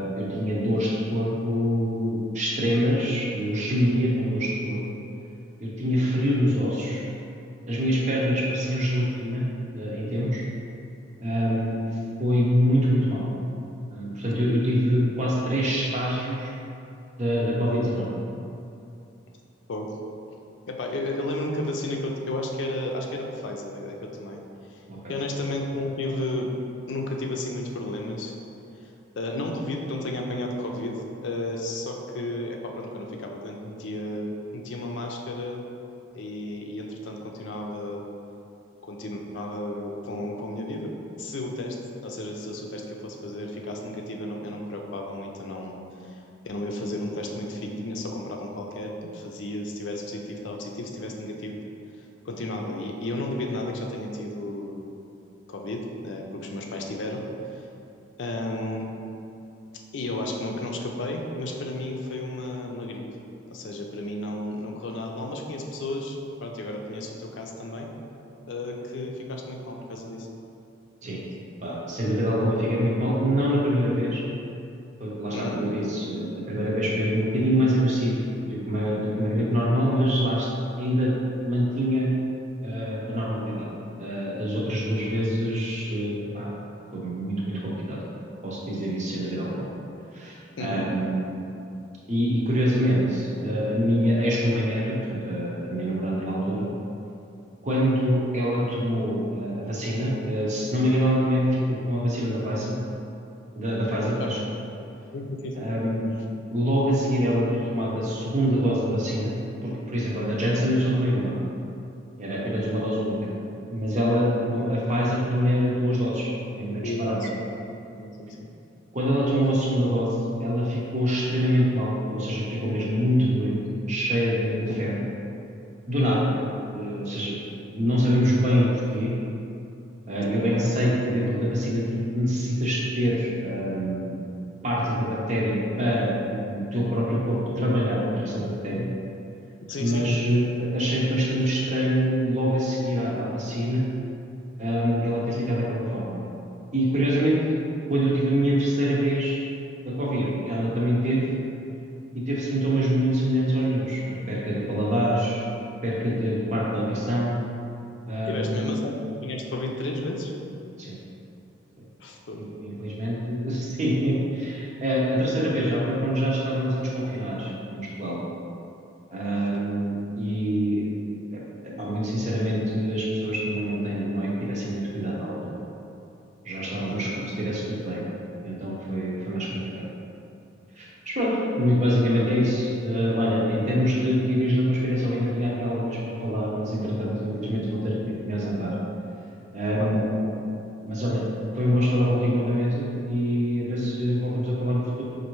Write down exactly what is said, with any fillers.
Eu tinha dores de corpo extremas, eu gemia com dores de corpo, eu tinha frio nos ossos, as minhas pernas pareciam gelatina, eh, em tempos. Ahm, Foi muito, muito mal. Ahm, portanto, eu, eu tive quase três estágios da, da covid dezanove. Fogo. Epá, eu, eu lembro-me que a vacina que eu, eu acho que era, acho que era Pfizer a que eu tomei. Ok. Eu honestamente não tive, nunca tive assim muitos problemas. Uh, não duvido que não tenha apanhado Covid, uh, só que, epá, pronto, quando eu ficava doente metia, metia uma máscara e, e entretanto continuava, continuava com, com a minha vida. Se o teste, ou seja, se o teste que eu fosse fazer ficasse negativo, eu não, eu não me preocupava muito, eu não, eu não ia fazer um teste muito fidedigno, eu só comprava um qualquer, fazia, se tivesse positivo estava positivo, se tivesse negativo continuava. E, e eu não duvido nada que já tenha tido Covid, uh, porque os meus pais tiveram. Um, e eu acho que não, que não escapei, mas para mim foi uma, uma gripe. Ou seja, para mim não, não correu nada mal, mas conheço pessoas, pronto, e agora conheço o teu caso também, uh, que ficaste muito mal por causa disso. Sim, pá, sem dúvida alguma fiquei muito mal, não na primeira vez, foi, lá está, como eu disse, a primeira vez foi um bocadinho mais agressivo do que uma, do que uma gripe normal, mas lá está, ainda mantinha ah, a normalidade. Ah, as outras duas vezes, eh, pá, foi muito, muito complicado, posso dizer isso sem dúvida alguma. Uhum. Ahm, e, e, curiosamente, a minha ex-companheira, portanto, a, a minha namorada na altura, quando ela tomou eh, a vacina, eh, se não me engano, ela também tomou a vacina da Pfizer, da, da Pfizer, peço desculpa. Sim, sim, sim. Ahm, logo a seguir ela tinha tomado a segunda dose da vacina, porque, por exemplo, a da Janssen eu só tomei uma, não é? Era apenas uma dose única. Mas ela, a Pfizer também era duas doses, em momentos separados. Sim, sim. Quando ela tomou a segunda dose, ela ficou extremamente mal, ou seja, ficou mesmo muito doente, cheia de, de febre. Do nada, eh, ou seja, não sabemos bem o porquê. Ah, eu bem sei que dentro da vacina tu necessitas ter ah, parte da bactéria para o teu próprio corpo trabalhar contra essa bactéria. Sim, sim. Mas eh, achei bastante estranho logo a seguir à, à vacina ah, ela ter ficado daquela forma. E curiosamente, quando eu tive a minha terceira vez da Covid, ela também teve, e teve sintomas muito semelhantes aos meus: perca de paladares, perca de parte da audição. ah, Tiveste mesmo assim? Tinhas Covid três vezes? Sim, infelizmente, sim. Eh, a terceira vez já foi quando já estávamos a desconfinar em Portugal. Ah, e, epá, muito sinceramente, as pessoas também não têm, não é que tivessem muito cuidado na altura. Já estávamos como se tivesse tudo bem, então foi, foi mais complicado. Mas pronto, muito basicamente é isso. Ah, olha, em termos de teorias da conspiração, ainda tinha aqui algumas para falar, mas entretanto, infelizmente, vou ter que me ausentar. Ahm, mas olha, foi um gosto falar contigo novamente e a ver se voltamos a falar no futuro.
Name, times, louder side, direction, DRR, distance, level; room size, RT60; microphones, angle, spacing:
voice 1, 0.0-4.8 5.6-7.0 7.7-9.4 9.7-10.4 11.2-11.8 12.2-13.2 13.9-16.5 17.2-18.1 24.9-25.0 71.0-71.2 71.6-74.2 75.0-78.2 78.4-80.5 80.8-81.1 81.4-82.1 82.6-83.7 84.0-86.5 86.9-88.0 88.4-89.7 90.1-91.4 92.1-96.7 97.6-102.7 103.6-104.4 105.5-106.1 106.5-109.3 109.6-111.3 112.2-113.3 113.7-116.3 116.6-117.2 118.9-123.6 123.9-124.9 125.9-126.3 126.7-127.4 127.7-129.1 130.1-134.1 134.6-138.9 139.8-143.8 144.6-146.2 146.7-147.4 147.9-149.4 149.8-151.3 152.1-155.4 155.8-157.4 158.1-158.7 160.8-161.0 162.4-168.2 169.1-170.9 171.3-175.5 176.4-178.0 178.4-179.5 179.8-179.9 180.8-188.7 189.5-190.0 190.8-191.3 191.5-195.0, equal, 40° right, -5 dB, 0.7 m, -25 dB
voice 2, 20.7-24.4 24.7-24.8 25.1-26.5 26.9-28.3 28.8-35.6 36.1-38.0 38.8-41.8 42.0-45.8 46.0-46.1 46.4-51.6 52.2-54.8 55.5-57.2 57.5-57.7 58.2-58.9 59.9-63.0 63.5-67.9 68.5-70.3 71.1-71.2 75.3-75.6 90.6-90.8 104.2-104.3 105.1-105.7 116.8-117.5 118.0-118.5 124.6-124.8 139.6-140.0 158.3-158.9 159.2-160.3 162.0-162.4 165.3-165.5 176.9-177.1 189.7-190.3, left 1 dB, 70° left, 1 dB, 0.5 m, -33 dB
5.3 x 2.6 x 3.0 m, 2.7 s
head